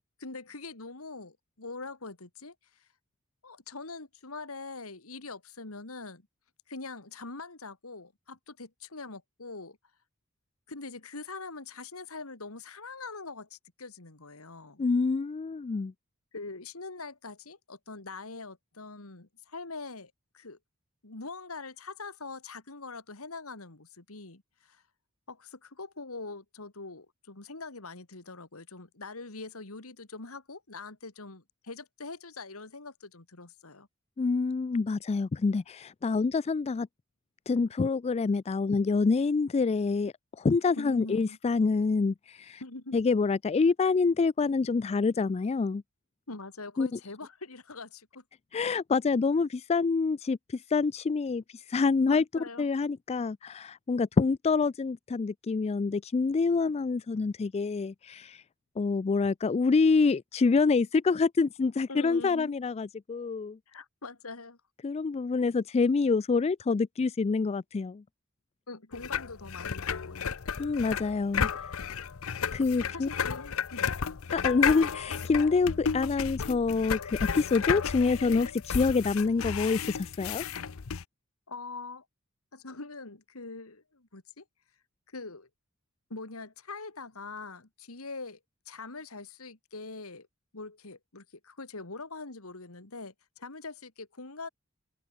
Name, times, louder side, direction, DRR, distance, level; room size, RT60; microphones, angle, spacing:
voice 1, 0.2-2.5 3.4-6.2 6.7-9.8 10.7-14.9 16.3-20.6 21.0-24.8 25.3-33.9 40.8-41.4 42.6-43.0 46.3-48.2 52.1-52.6 61.9-62.5 63.7-64.6 68.7-70.4 72.9-73.9 81.5-82.0 82.5-84.4 85.1-85.5 86.1-88.4 88.7-90.3 90.5-94.5, left 3 dB, 85° left, 2.4 m, -43 dB
voice 2, 14.8-15.9 34.2-36.9 37.5-42.6 42.9-45.8 46.8-46.9 48.5-52.2 52.6-58.4 58.8-63.6 64.8-68.0 70.6-71.5 72.5-73.1 74.3-80.4, left 4 dB, 30° left, 0.3 m, -26 dB
sound 1, 68.9-81.0, left 7 dB, 70° left, 0.7 m, -33 dB
open air
head